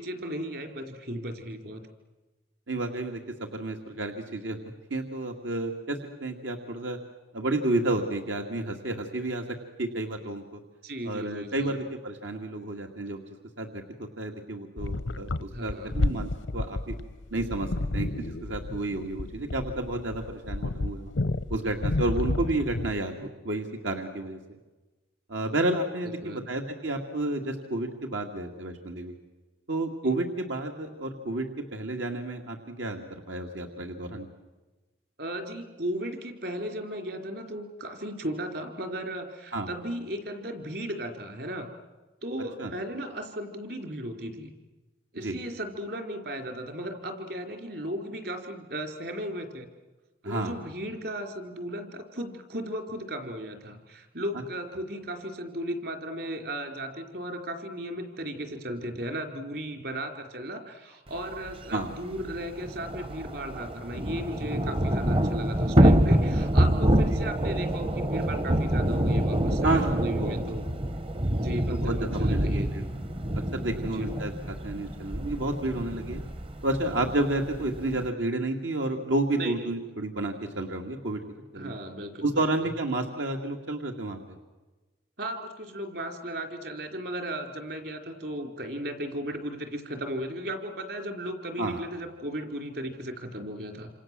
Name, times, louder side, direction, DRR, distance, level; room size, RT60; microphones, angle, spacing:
voice 1, 0.0-1.8 10.8-11.8 15.5-16.0 26.0-26.5 35.2-41.7 42.2-44.5 45.1-49.7 50.2-70.6 71.3-72.7 73.7-74.1 79.4-79.6 81.5-82.4 85.2-93.9, right 1 dB, 60° right, 6 dB, 4.1 m, -36 dB
voice 2, 2.7-4.6 4.9-7.0 7.3-9.4 9.8-10.6 11.0-13.2 13.6-13.8 14.2-16.9 17.3-21.1 21.5-24.4 25.3-29.1 29.7-31.5 31.7-34.3 39.5-39.7 42.6-42.7 45.2-45.4 50.2-50.7 61.7-61.9 69.6-70.4 71.7-72.8 73.5-76.2 76.6-81.2 81.5-81.7 82.2-84.2 91.6-91.8, right 2 dB, 85° right, 3 dB, 2.3 m, -31 dB
sound 1, 14.8-23.0, left 2 dB, 85° left, 0.8 m, -31 dB
Thunder / Rain, 61.5-61.6 61.8-61.9 62.2-78.1, equal, 30° right, 0.8 m, -26 dB
28.0 x 27.5 x 7.6 m, 1.2 s
head